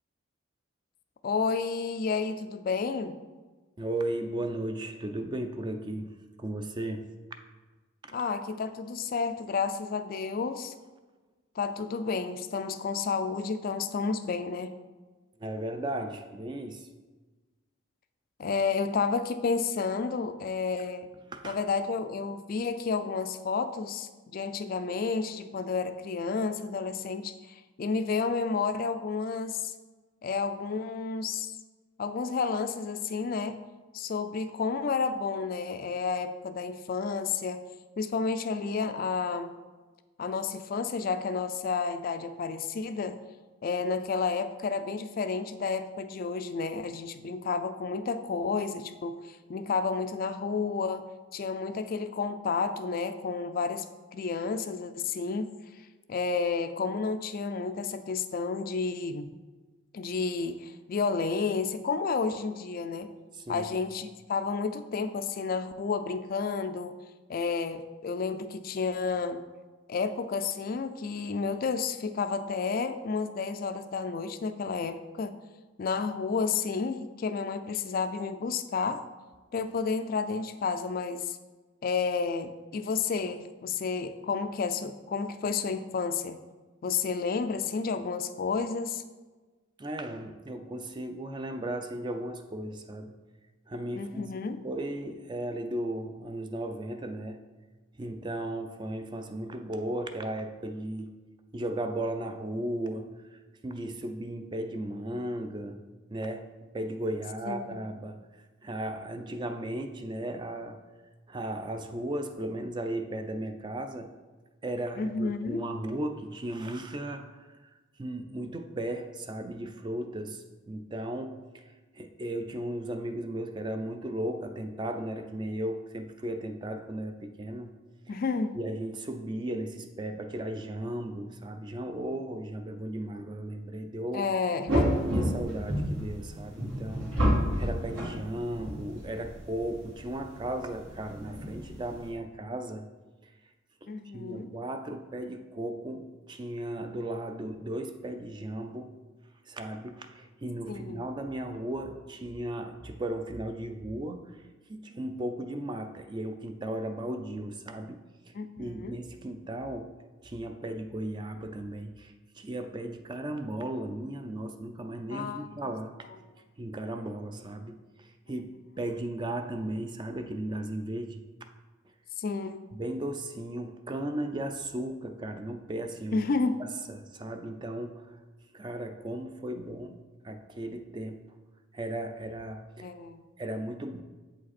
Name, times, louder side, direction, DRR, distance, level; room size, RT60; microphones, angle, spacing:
voice 1, 1.2-3.2 8.1-10.7 11.6-14.7 18.4-21.1 21.4-29.7 30.2-31.6 32.0-33.6 33.9-37.6 38.0-39.5 40.2-43.2 43.6-51.0 51.3-53.9 54.1-55.5 56.1-59.3 59.9-63.1 63.5-67.0 67.3-69.4 69.9-75.3 75.8-79.0 79.5-81.4 81.8-86.4 86.8-89.0 93.9-94.6 107.5-107.8 115.0-115.6 128.1-128.5 134.1-134.9 143.9-144.5 150.7-151.0 158.3-159.0 165.1-165.5 172.2-172.7 176.1-176.6 182.8-183.2, left 5 dB, 45° left, 10 dB, 0.3 m, -31 dB
voice 2, 3.8-6.1 6.4-7.1 8.1-8.2 15.4-16.9 21.3-21.6 63.3-63.6 89.8-93.2 93.7-94.3 94.6-97.4 98.0-101.1 101.5-105.8 106.1-110.8 111.3-114.1 114.6-117.6 118.0-121.6 121.9-127.7 128.1-128.2 128.5-134.3 135.1-142.8 143.2-143.3 143.8-148.9 149.5-158.0 158.3-160.0 160.2-166.0 166.6-171.2 172.7-176.2 176.6-178.2 178.5-180.0 180.2-181.2 181.7-182.9 183.4-184.0, right 1 dB, 20° right, 7 dB, 0.4 m, -36 dB
sound 1, 134.7-142.1, equal, 75° right, 2.3 m, -31 dB
7.5 x 5.1 x 4.2 m, 1.3 s
head